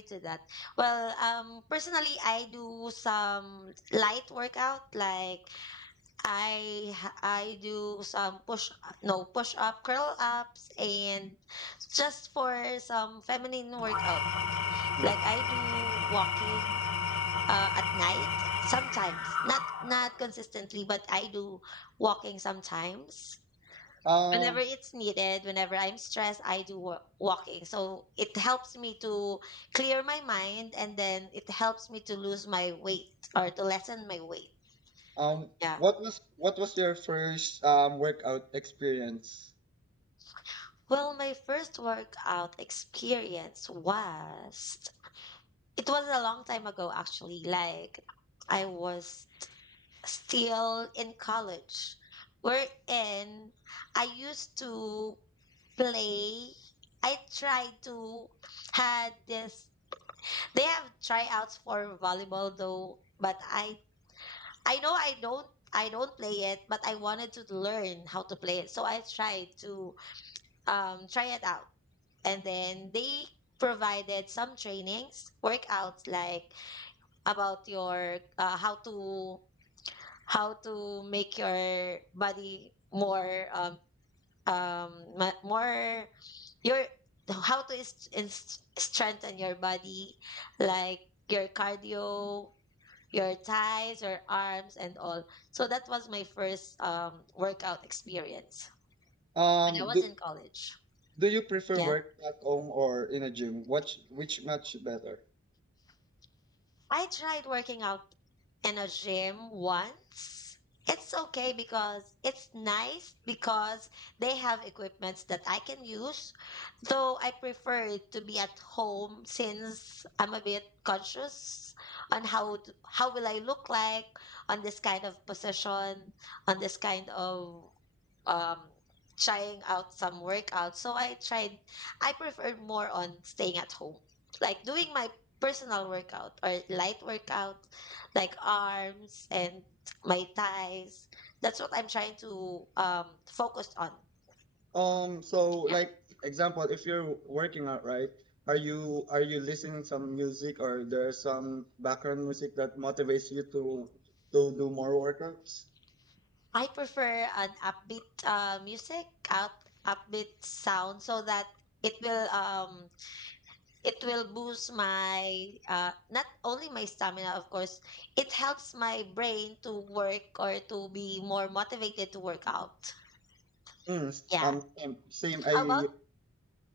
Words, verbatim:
to that. Well, um, personally, I do some light workout, like I ha- I do some push no push up, curl ups, and just for some feminine workout. Like I do walking uh, at night sometimes, not not consistently, but I do walking sometimes. Whenever Um, it's needed, whenever I'm stressed, I do wa- walking. So it helps me to clear my mind, and then it helps me to lose my weight or to lessen my weight. um, Yeah. what was what was your first um workout experience? Well, my first workout experience was, it was a long time ago actually. Like I was still in college, wherein I used to play. I tried to had this. They have tryouts for volleyball though, but I I know I don't I don't play it, but I wanted to learn how to play it. So I tried to um try it out. And then they provided some trainings, workouts like about your uh, how to how to make your body more um um ma- more your how to is, is strengthen your body, like your cardio, your thighs, your arms, and all. So that was my first um workout experience when I Um, was do in college. do you prefer Yeah. work at home or in a gym? Which which much better? I tried working out in a gym once. It's okay because it's nice because they have equipments that I can use. Though I prefer to be at home since I'm a bit conscious on how to, how will I look like on this kind of position, on this kind of um trying out some workout. So I tried I preferred more on staying at home. Like doing my personal workout or light workout like arms and my thighs. That's what I'm trying to um focus on. Um, so Yeah. like example, if you're working out, right? Are you are you listening some music or there's some background music that motivates you to to do more workouts? I prefer an upbeat uh, music, out upbeat sound so that it will um it will boost my uh not only my stamina, of course, it helps my brain to work or to be more motivated to work out. Mm, s- Yeah. um, same, same. How about I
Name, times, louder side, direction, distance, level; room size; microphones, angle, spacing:
voice 1, 0.0-5.9 6.2-14.2 14.7-16.8 17.5-23.4 23.7-24.0 24.3-33.0 33.3-34.5 35.0-35.2 35.6-35.8 40.2-45.4 45.8-47.9 48.5-55.1 55.8-56.7 57.0-59.6 60.2-62.9 63.2-63.8 64.2-65.5 65.7-70.4 70.7-71.6 72.2-73.3 73.6-76.9 77.3-79.4 79.8-83.8 84.5-86.9 87.3-91.0 91.3-92.5 92.8-98.7 99.7-100.0 100.2-100.8 101.8-101.9 106.9-108.0 108.6-110.6 110.8-127.7 128.3-128.7 129.2-134.0 134.4-135.1 135.4-139.6 140.0-143.9 145.7-145.8 156.5-159.5 159.8-161.4 162.0-163.6 163.8-173.1 173.7-173.8 174.3-174.5 175.5-175.9, left 3 dB, 20° left, 0.5 m, -34 dB
Engine / Tools, 13.8-20.2, left 6 dB, 90° left, 0.7 m, -32 dB
voice 2, 24.0-24.6 35.2-35.5 35.8-39.5 99.4-100.0 101.2-105.2 144.7-145.9 146.2-148.1 148.5-153.9 154.3-155.6 173.9-175.9, right 3 dB, 25° right, 0.8 m, -31 dB
15.5 x 15.0 x 2.3 m
head